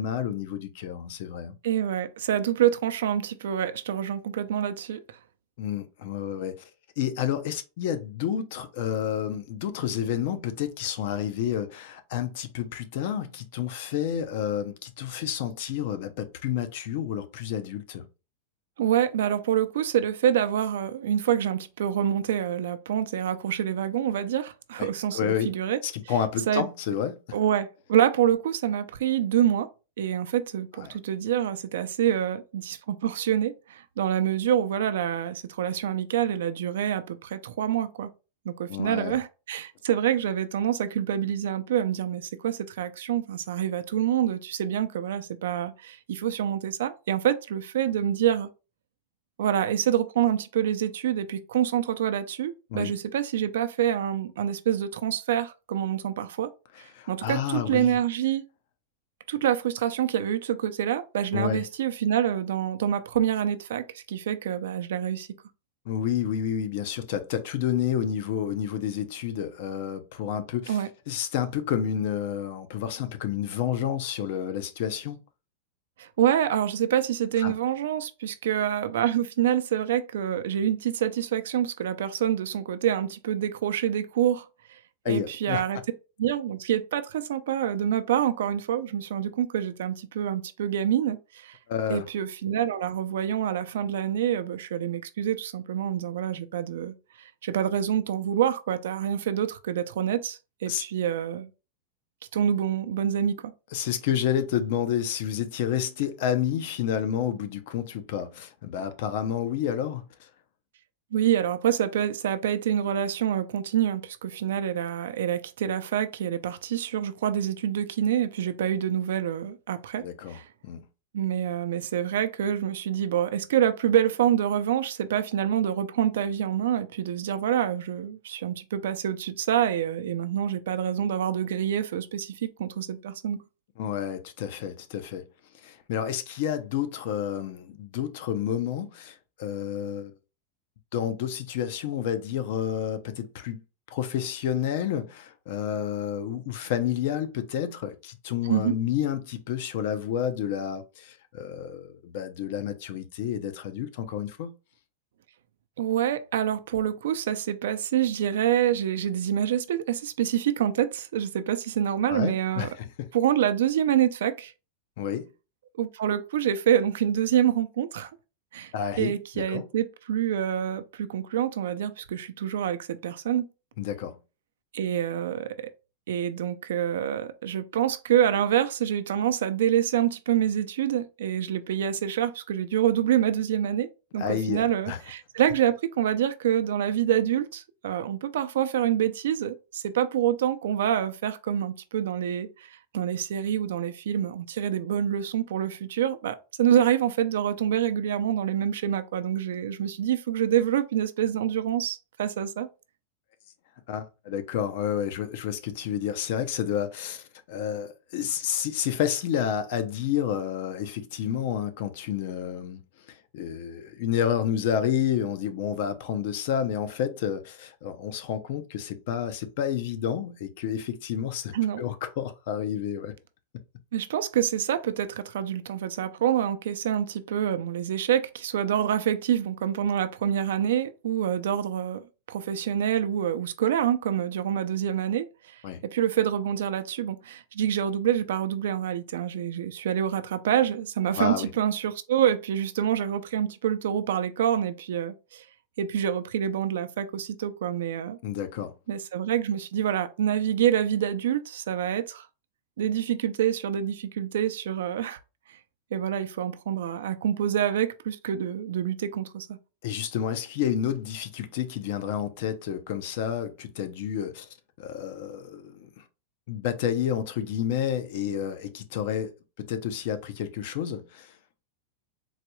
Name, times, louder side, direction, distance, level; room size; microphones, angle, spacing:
voice 1, 0.0-1.5 5.6-6.7 7.0-18.1 24.8-25.5 25.8-27.2 30.8-31.0 38.7-39.2 52.7-52.9 56.9-58.0 61.3-61.6 65.9-70.8 71.1-75.2 77.4-77.5 85.0-85.6 91.7-92.1 100.7-100.8 103.7-110.3 120.0-120.4 120.6-120.8 133.8-135.2 135.6-140.1 140.9-143.6 143.9-154.5 162.1-162.9 165.0-165.3 168.7-169.1 169.5-169.7 173.8-174.2 184.2-185.0 203.9-212.8 213.1-223.1 235.6-235.8 241.1-241.5 248.2-248.7 259.8-264.5 264.8-266.0 266.5-269.3 269.6-271.3, left 9 dB, 65° left, 0.6 m, -30 dB
voice 2, 1.6-5.0 18.8-25.8 26.5-26.6 27.3-29.7 30.0-38.1 38.5-48.5 49.4-56.5 57.1-58.5 59.3-65.3 70.7-70.9 76.0-84.8 85.1-85.8 86.2-91.6 91.9-101.5 102.3-103.5 111.1-120.5 121.1-133.4 148.5-148.7 155.8-162.7 163.1-164.5 165.8-168.1 168.5-168.7 169.0-173.4 174.7-175.7 176.1-183.9 184.1-202.7 221.5-221.8 223.9-245.4 245.8-248.2 248.9-252.3 252.8-255.2 255.5-255.6 255.9-259.6, right 10 dB, 90° right, 0.4 m, -26 dB
4.0 x 2.3 x 3.0 m
supercardioid pair, 150°, 0 cm